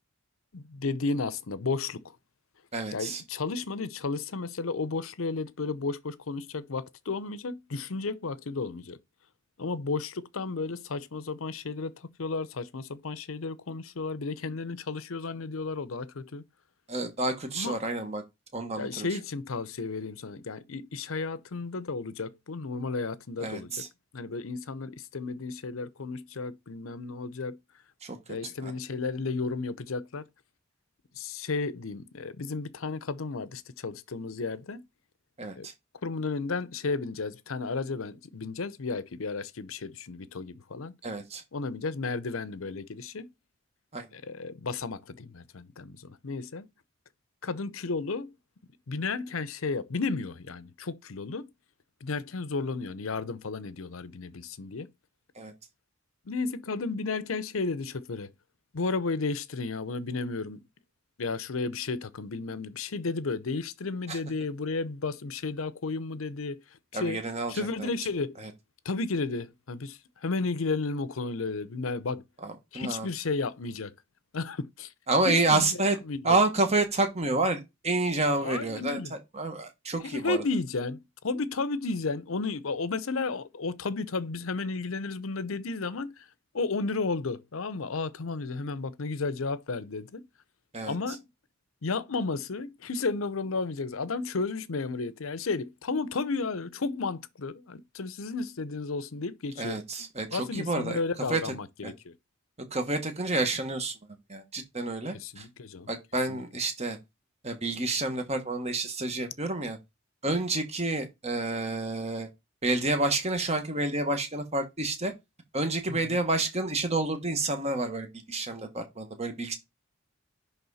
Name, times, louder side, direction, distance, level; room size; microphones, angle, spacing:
voice 1, 0.5-2.2 2.9-9.0 9.6-16.4 17.5-17.8 18.8-23.9 24.1-27.6 28.3-30.3 31.1-34.8 35.5-35.7 36.0-40.9 41.5-43.3 44.1-46.7 47.4-48.3 48.9-51.5 52.0-54.9 56.3-58.3 58.7-60.6 61.2-67.2 67.5-68.4 68.8-72.2 72.7-73.9 74.3-74.9 75.2-76.4 78.4-79.1 80.0-86.3 86.5-90.3 90.9-91.2 91.8-99.8 100.3-102.1 105.1-105.9 106.3-106.4 115.9-116.2, left 3 dB, 80° left, 0.7 m, -33 dB
voice 2, 2.7-3.2 16.9-18.2 18.5-19.1 23.4-23.9 28.0-28.2 28.6-28.7 35.4-35.7 41.0-41.4 43.9-44.1 55.4-55.5 64.1-64.2 66.9-67.9 68.4-68.5 72.4-73.1 75.1-76.0 76.2-80.4 90.7-90.9 99.6-101.0 101.3-101.4 101.8-101.9 102.7-103.9 104.3-105.4 105.9-107.0 107.4-109.8 110.2-112.3 112.6-115.1 115.5-119.5, right 2 dB, 30° right, 1.5 m, -29 dB
10.5 x 3.6 x 4.1 m
head